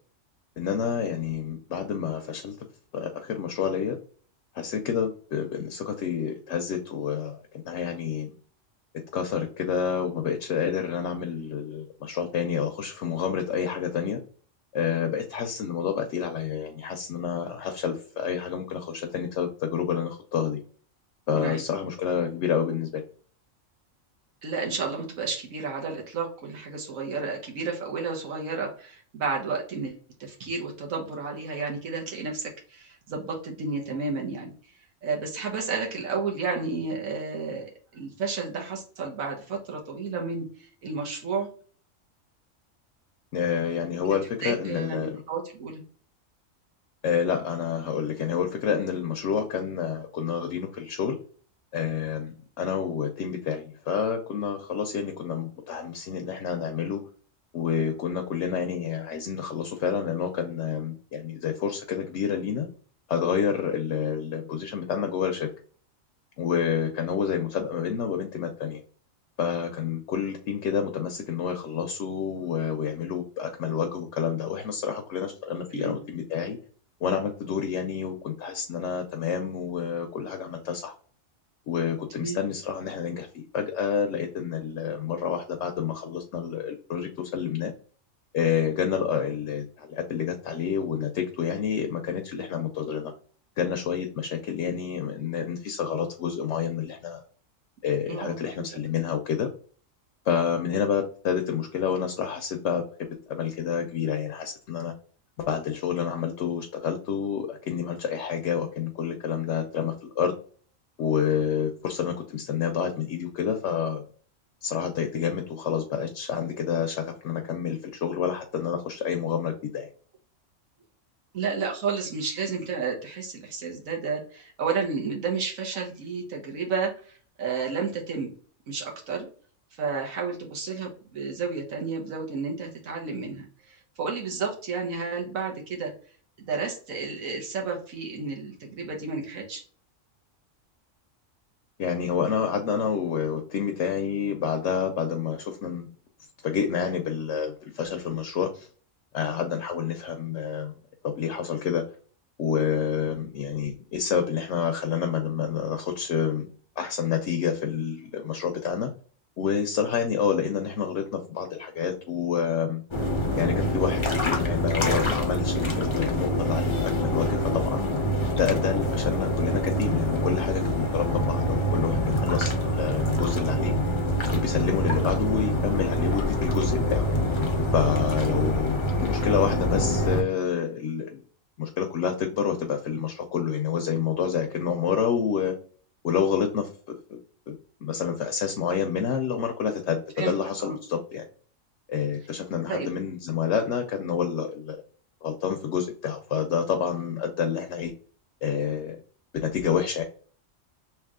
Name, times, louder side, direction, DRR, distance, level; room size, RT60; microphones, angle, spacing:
voice 1, 0.6-2.6 2.9-4.0 4.5-8.3 9.1-14.2 14.7-20.6 21.3-23.0 43.3-45.2 47.0-51.2 51.7-57.0 57.5-62.7 63.1-65.5 66.4-68.8 69.4-76.6 77.0-80.9 81.7-87.7 88.3-93.1 93.6-97.2 97.8-99.5 100.3-102.8 103.3-104.9 105.4-110.3 111.0-114.0 114.6-119.9 141.8-145.9 146.4-148.7 149.1-150.7 151.0-151.8 152.4-156.5 156.8-158.9 159.4-162.8 163.4-167.9 168.3-173.8 174.3-177.1 177.7-181.2 181.6-185.5 186.0-187.2 187.5-191.3 191.9-194.8 195.2-197.9 198.4-199.0 199.3-200.0, left 8 dB, 70° left, 5 dB, 0.8 m, -28 dB
voice 2, 24.4-34.5 35.0-40.5 40.8-41.5 44.4-45.8 75.7-76.0 82.2-82.4 98.1-98.8 121.3-127.1 127.4-128.3 128.7-129.3 129.7-135.9 136.4-139.6 178.2-178.4 190.2-190.8 192.7-192.9, right 4 dB, 80° right, 0 dB, 1.4 m, -31 dB
sound 1, 162.9-180.2, left 1 dB, 35° left, 0.5 m, -25 dB
3.3 x 2.9 x 3.5 m, 0.43 s
omnidirectional pair, 1.4 m